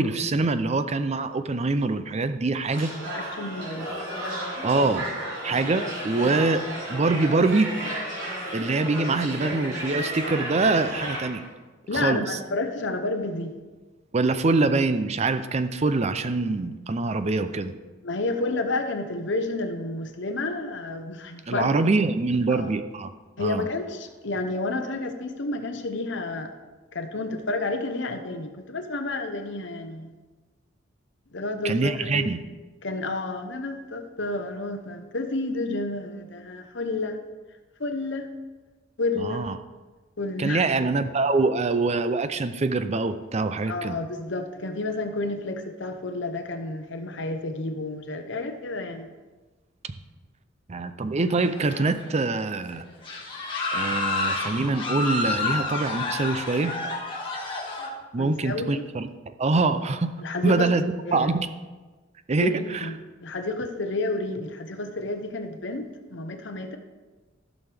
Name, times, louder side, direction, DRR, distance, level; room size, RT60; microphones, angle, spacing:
voice 1, 0.0-2.9 4.6-5.1 5.4-7.7 8.5-11.4 11.9-12.4 14.1-17.7 21.5-23.1 23.4-23.7 31.6-32.4 39.2-39.6 40.4-44.0 50.7-52.8 53.7-56.7 58.1-59.1 59.4-60.1 60.4-60.9 61.1-61.5 62.3-62.9, right 3 dB, 35° right, 11 dB, 0.5 m, -24 dB
sound 1, 2.7-11.5, right 1 dB, 75° right, 3.5 m, -33 dB
voice 2, 3.1-3.9 11.9-13.5 18.0-21.7 22.5-22.7 23.4-26.5 26.9-30.1 31.3-32.3 32.8-37.2 37.8-38.3 39.0-39.4 40.2-40.6 43.7-49.1 58.2-58.8 60.2-60.7 61.1-61.3 62.4-63.0 63.2-66.8, left 2 dB, 65° left, 6 dB, 0.9 m, -30 dB
sound 2, 51.3-52.1 52.5-52.6 53.0-57.9, left 3 dB, 25° left, 1.7 m, -30 dB
14.5 x 6.3 x 3.5 m, 1.3 s
head